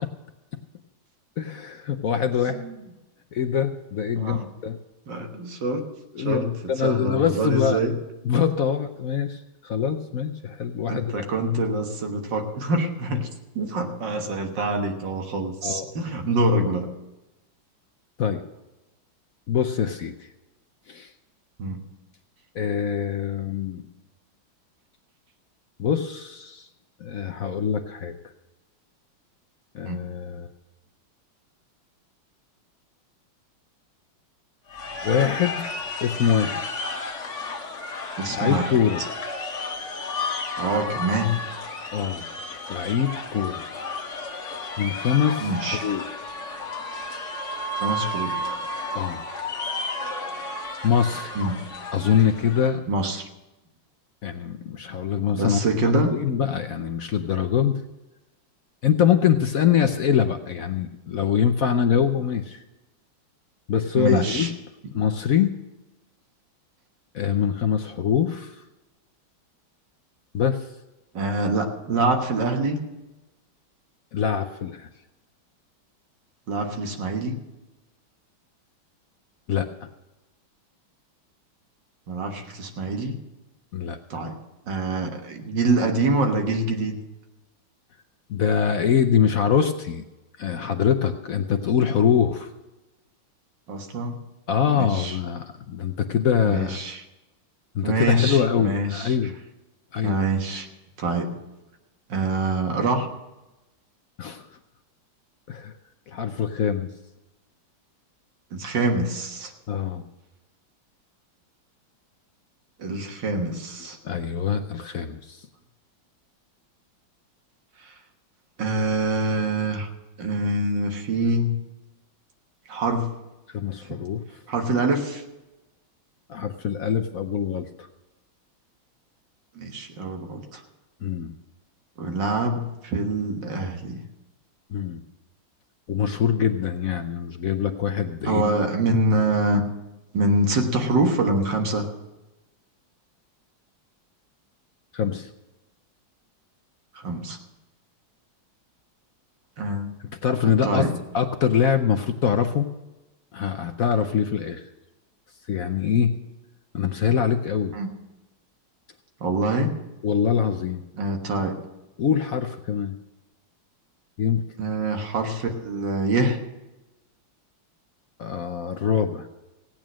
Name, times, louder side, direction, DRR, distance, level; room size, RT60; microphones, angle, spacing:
voice 1, 1.4-2.6 3.3-4.8 6.1-7.8 8.2-11.2 15.6-15.9 18.2-18.4 19.5-20.1 20.9-21.1 22.5-23.8 25.8-26.7 27.0-28.2 29.7-30.5 35.0-35.6 36.0-36.6 38.4-39.0 41.9-42.3 42.7-43.6 44.8-45.5 45.8-46.0 48.9-49.2 50.8-51.4 51.9-52.8 54.2-55.6 56.1-57.8 58.8-62.6 63.7-64.5 64.9-65.5 67.1-68.6 70.3-70.7 74.1-74.9 79.5-79.9 83.7-84.0 88.3-90.0 90.4-92.5 94.5-96.8 97.7-99.3 99.9-100.2 104.2-104.4 105.5-105.7 106.1-106.9 109.7-110.0 114.0-115.4 123.5-124.2 126.3-127.9 131.0-131.3 134.7-135.0 135.9-138.5 144.9-145.3 150.2-152.7 153.3-154.6 155.5-156.2 156.7-157.8 160.0-160.8 162.0-163.0 164.2-164.4 168.2-169.3, left 8 dB, 65° left, 7 dB, 0.8 m, -24 dB
voice 2, 4.2-4.5 5.1-5.8 6.2-7.9 10.9-13.3 13.6-16.9 21.6-21.8 29.9-30.0 38.2-38.7 40.6-41.3 45.4-45.8 47.7-48.6 51.4-51.6 52.9-53.3 55.3-56.1 63.9-64.5 71.1-72.8 76.5-77.4 82.1-83.2 84.1-84.3 84.7-87.0 93.7-94.2 94.7-95.2 96.4-97.0 97.8-99.2 100.0-100.7 101.0-101.3 102.1-103.1 108.5-109.5 112.8-114.0 117.8-117.9 118.6-119.9 120.2-121.6 122.7-123.1 123.8-123.9 124.5-125.2 129.6-130.6 132.0-134.0 138.2-139.6 140.1-141.9 146.9-147.4 149.6-150.0 150.6-150.9 157.7-157.9 159.2-159.7 161.0-161.6 164.6-166.4, right 2 dB, 65° right, 4 dB, 2.1 m, -25 dB
sound 1, 34.7-52.7, left 2 dB, 40° left, 1.4 m, -32 dB
16.5 x 9.0 x 6.2 m, 1.0 s
omnidirectional pair, 2.2 m